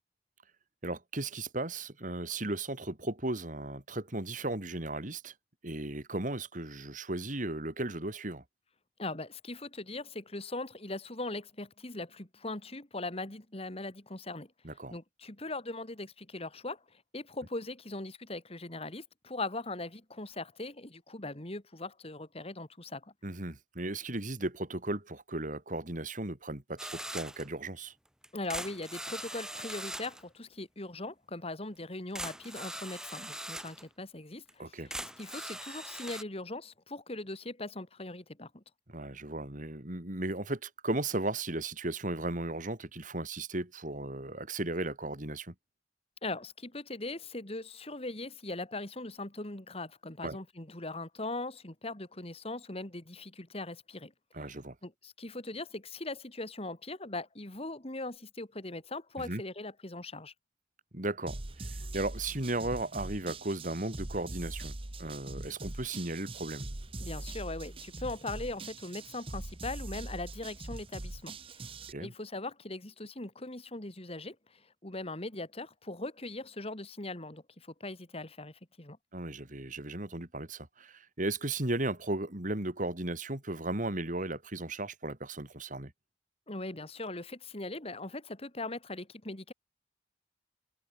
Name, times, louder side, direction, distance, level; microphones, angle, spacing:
voice 1, 0.8-5.3 5.6-8.4 14.6-15.0 23.2-27.9 34.6-34.9 38.9-45.5 50.2-50.4 54.3-54.7 59.2-59.4 60.9-66.7 71.9-72.1 79.1-85.9, right 2 dB, 45° right, 3.4 m, -36 dB
voice 2, 9.0-14.5 14.9-23.1 28.3-34.7 35.2-38.6 46.2-54.1 54.8-60.3 67.0-71.7 72.0-79.0 86.5-89.5, left 2 dB, 35° left, 2.7 m, -40 dB
sound 1, 26.8-27.5 28.2-30.2 31.8-31.9 32.2-33.8 34.5-34.6 34.9-36.2, right 1 dB, 5° right, 2.9 m, -41 dB
sound 2, 61.3-71.9, right 2 dB, 30° right, 1.4 m, -42 dB
head